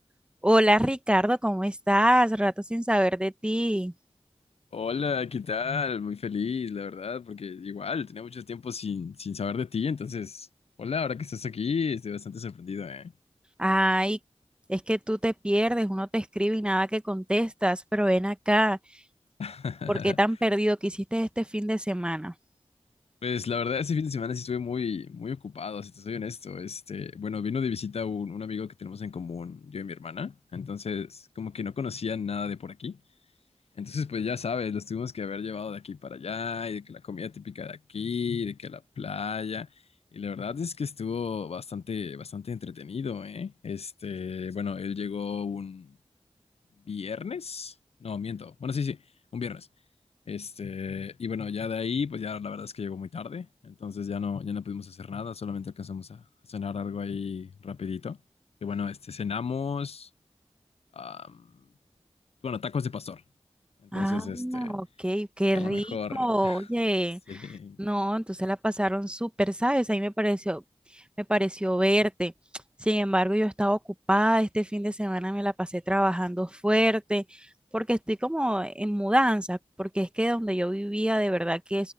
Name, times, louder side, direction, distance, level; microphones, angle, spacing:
voice 1, 0.4-3.9 13.6-14.2 14.7-18.8 19.9-22.3 63.9-67.5 67.8-70.6 70.9-71.0 71.3-72.3 72.8-73.8 74.1-77.5 77.7-81.9, equal, 10° right, 1.2 m, -26 dB
voice 2, 4.7-10.5 10.8-13.1 19.4-20.2 23.2-33.0 33.8-39.7 40.1-46.0 46.9-47.8 48.0-49.0 49.3-49.7 50.3-58.2 58.6-60.1 60.9-61.5 62.4-63.2 63.8-64.8 65.5-66.7 67.3-67.8, left 6 dB, 65° left, 0.4 m, -33 dB
wide cardioid pair, 70°, 11 cm